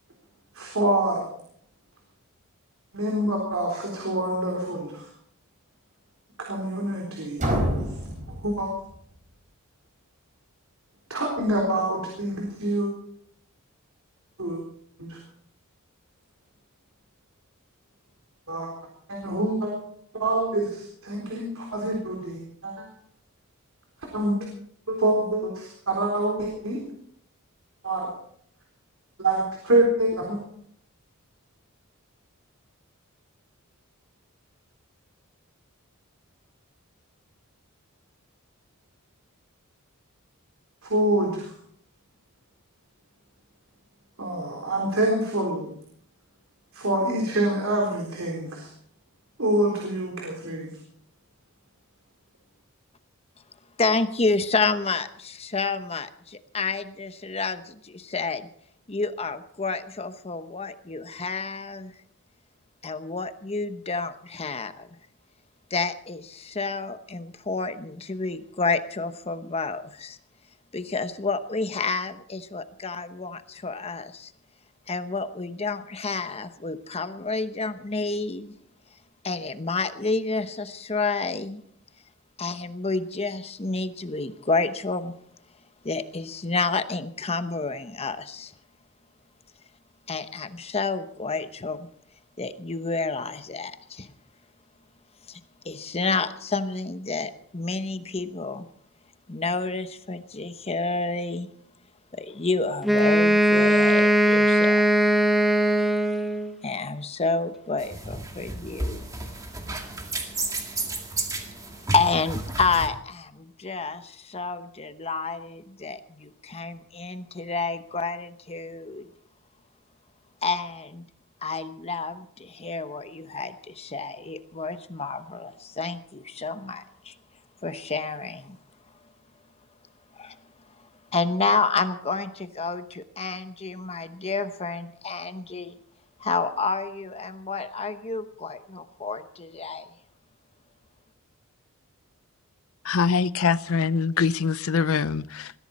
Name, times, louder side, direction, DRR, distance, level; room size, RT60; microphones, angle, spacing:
voice 1, 0.5-1.3 2.9-5.1 6.4-7.4 8.4-8.7 11.1-12.9 14.4-14.6 15.0-15.2 18.5-18.7 19.1-19.7 20.1-22.8 24.1-24.4 24.9-26.8 27.8-28.1 29.2-30.4 40.8-41.5 44.2-45.7 46.7-48.7 49.4-50.7, right 1 dB, 65° right, 0 dB, 4.0 m, -26 dB
sound 1, 7.4-9.2, equal, 35° right, 4.3 m, -28 dB
voice 2, 53.8-58.5 58.9-61.9 62.8-64.9 65.7-70.2 70.7-74.3 74.9-78.5 79.2-81.6 82.4-85.1 85.8-88.5 90.1-91.9 92.4-94.1 95.3-95.4 95.6-98.7 99.3-101.5 102.2-104.8 106.6-109.1 110.4-111.0 111.9-119.0 120.4-121.0 121.4-127.1 127.6-128.6 130.2-130.3 131.1-135.8 136.2-139.9, left 4 dB, 30° left, 11 dB, 0.9 m, -29 dB
Wind instrument woodwind instrument, 102.8-106.6, right 1 dB, ahead, 1.2 m, -20 dB
sound 2, 107.8-112.9, right 2 dB, 15° right, 2.1 m, -32 dB
voice 3, 142.8-145.5, left 5 dB, 65° left, 18 dB, 0.5 m, -23 dB
21.5 x 15.0 x 4.3 m, 0.66 s
head